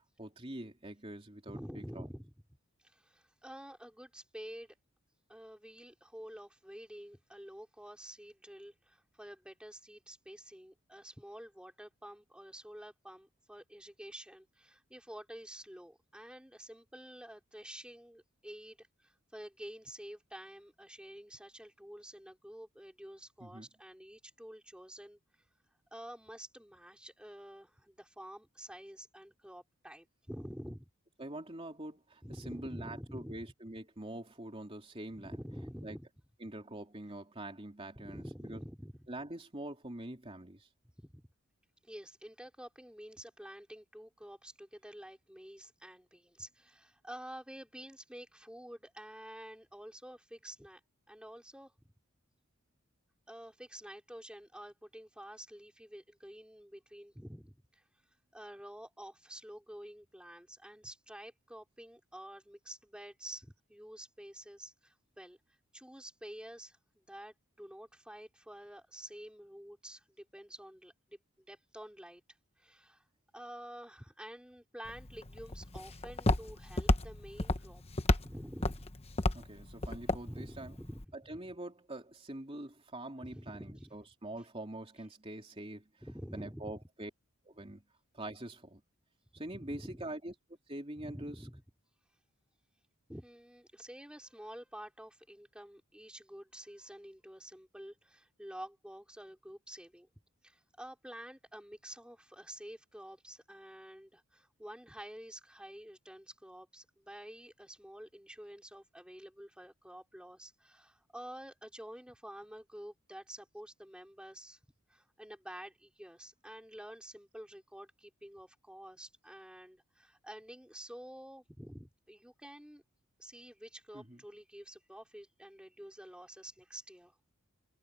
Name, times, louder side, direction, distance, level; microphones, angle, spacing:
voice 1, 0.2-2.0 23.4-23.7 31.2-35.4 35.8-36.0 36.4-38.6 39.1-40.7 79.3-80.7 81.3-85.9 86.3-87.1 87.4-87.8 88.1-88.8 89.3-90.3 90.7-91.4 123.9-124.2, right 1 dB, 25° right, 3.1 m, -44 dB
voice 2, 1.5-2.3 2.8-4.8 5.3-25.2 25.9-30.9 32.2-33.4 35.1-36.1 38.0-39.1 41.0-41.2 41.8-50.8 51.1-51.9 53.3-57.8 58.3-65.4 65.7-71.2 71.5-72.2 72.6-73.0 73.3-77.8 78.2-78.8 80.2-81.4 83.2-84.0 86.0-86.7 89.3-90.1 91.0-91.6 93.1-100.1 100.4-114.6 114.9-122.8 123.2-127.1, equal, 5° right, 5.1 m, -49 dB
Walk footsteps, 74.9-81.0, left 2 dB, 25° left, 1.1 m, -33 dB
head